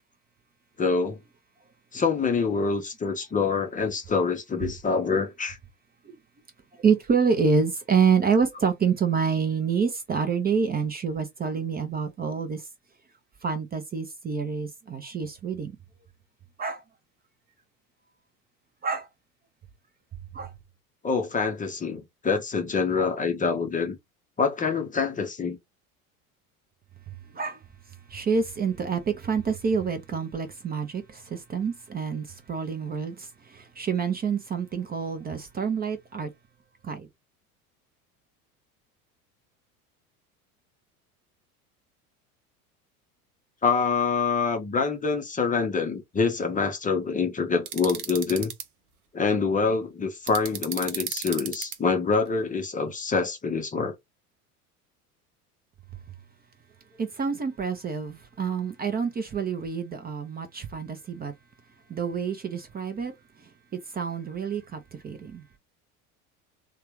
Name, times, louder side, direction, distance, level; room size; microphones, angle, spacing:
voice 1, 0.8-1.2 1.9-5.6 21.0-24.0 24.4-25.6 43.6-48.5 49.1-54.0, left 4 dB, 20° left, 0.6 m, -26 dB
voice 2, 6.8-12.6 13.4-15.7 16.6-16.8 18.8-19.1 20.3-20.5 27.3-27.6 28.1-36.3 36.8-37.1 57.0-61.3 61.9-63.1 63.9-65.4, right 6 dB, 20° right, 0.6 m, -27 dB
sound 1, 47.7-48.6 50.3-51.8, right 9 dB, 75° right, 0.9 m, -33 dB
3.3 x 2.3 x 3.0 m
hypercardioid pair, 75°, 45 cm